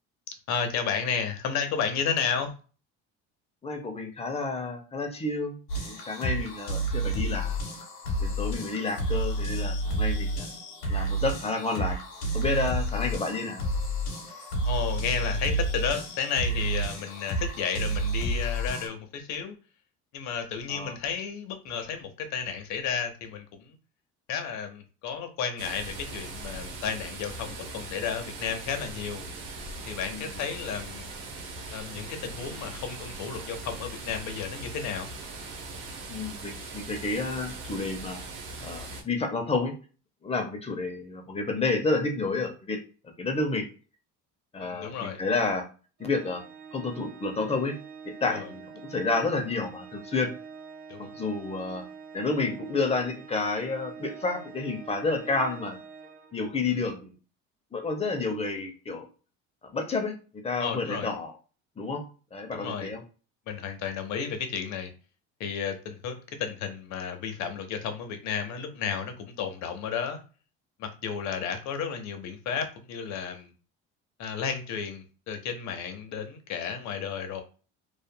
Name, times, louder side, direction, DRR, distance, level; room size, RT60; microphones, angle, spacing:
voice 1, 0.5-2.5 14.7-19.5 20.1-23.8 24.3-29.2 29.9-31.0 31.7-35.1 44.6-45.2 48.3-48.5 50.9-51.1 56.7-56.9 60.6-61.1 62.5-62.9 63.5-64.9 65.4-70.2 70.8-73.5 74.2-77.4, left 7 dB, 60° left, 6 dB, 0.7 m, -32 dB
voice 2, 3.6-5.6 5.8-7.6 8.2-10.5 10.9-12.0 12.3-13.7 20.7-20.9 30.1-30.3 36.1-38.2 38.6-39.7 40.2-42.8 43.2-43.7 44.5-45.6 46.0-46.4 46.7-47.8 48.2-50.3 51.0-51.8 52.1-55.8 56.3-57.1 57.7-59.1 59.6-60.1 60.4-61.3 61.8-62.1 62.3-63.0, left 3 dB, 20° left, 4 dB, 0.7 m, -30 dB
sound 1, 5.7-18.9, right 1 dB, 90° left, 1.1 m, -30 dB
sound 2, 25.6-39.0, right 3 dB, 75° right, 0.8 m, -40 dB
Organ, 46.0-56.8, right 6 dB, 30° right, 0.4 m, -46 dB
2.7 x 2.4 x 2.2 m, 0.36 s
supercardioid pair, 95°, 31 cm